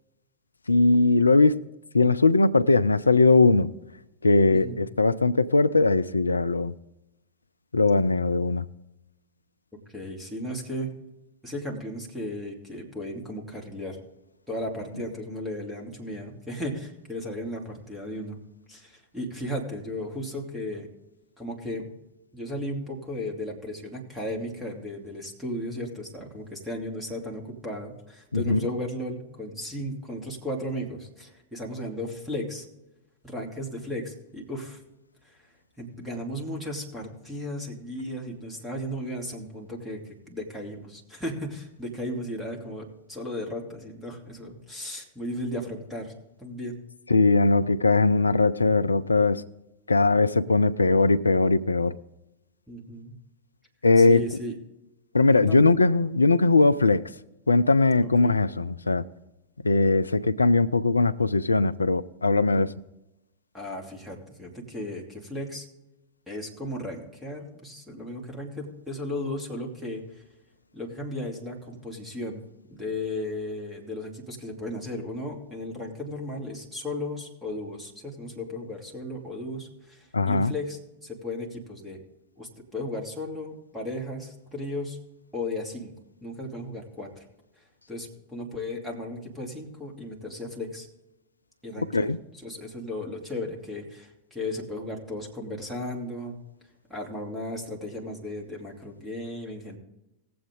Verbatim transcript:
Si lo he visto, si en las últimas partidas me ha salido uno que Ujú. está bastante fuerte, ahí sí ya lo, lo baneo de una. Ok, sí, no es que, es que hay campeones que, que pueden como carrilear toda la partida, entonces uno le, le da mucho miedo que, que le salgan en la partida de uno. Y fíjate, yo justo que, como que yo salí un poco de, de la presión académica de- del estudio, ¿cierto? Estaba como que este año no estaba tan ocupado, entonces me puse a Ujú. jugar LOL con, cinco, con otros cuatro amigos y estamos jugando Flex, ranques de Flex, y uff. Eh, Ganamos muchas partidas seguidas y nos estaba yendo muy bien hasta un punto que, que decaímos. Decaímos y era como solo derrotas y no, eso muy difícil de afrontar también. Sí, en lo que caes en una racha de derrotas, cada vez se pone peor y peor y peor. Ujú. Sí, Eh, sí. pero mira, yo Contame. nunca, he ju- yo nunca he jugado Flex. Cuéntame Ok. cómo es eso. O sea, eh, sé que cambia un poco con las posiciones, pero háblame de eso. Ah, fíjate, fíjate que, que Flex es como rankear, pues es lo mismo que rankear, es solo dúo, solo que lo que cambia es la composición de, de los equipos que se pueden hacer. Uno en el ranked normal es solos o dúos, ¿cierto? Uno solo puede jugar solo o dúos. Y en Ajá. Flex se pueden equipos de, usted puede jugar solo, parejas, tríos o de a cinco. Nunca se pueden jugar cuatro. Entonces uno puede armar un equipo de cinco y meterse a Flex y Ok. rankear. Eso es, eso es lo, lo chévere, que, que se puede jugar todos conversando, armar una estrategia más de, de macro gaming,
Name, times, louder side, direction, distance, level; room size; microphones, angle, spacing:
voice 1, 0.7-1.6 1.9-3.7 4.2-6.7 7.7-8.7 28.3-28.6 47.1-49.4 49.9-51.9 53.8-54.2 55.1-57.0 57.5-59.0 59.6-62.7 80.1-80.5 91.9-92.2, left 3 dB, 80° left, 0.4 m, -20 dB
voice 2, 9.9-10.9 11.4-14.0 14.5-18.4 18.7-20.9 21.4-21.9 22.3-32.7 33.2-34.8 35.2-35.5 35.8-46.1 46.4-46.8 52.7-53.2 54.0-54.5 55.3-55.7 58.2-58.4 63.5-65.7 66.3-70.2 70.7-72.4 72.7-82.0 82.4-85.0 85.3-85.9 86.2-87.2 87.9-90.9 91.6-92.1 92.4-96.4 96.9-99.8, left 1 dB, ahead, 2.7 m, -35 dB
18.5 x 7.8 x 3.8 m
figure-of-eight pair, 90°, 0 cm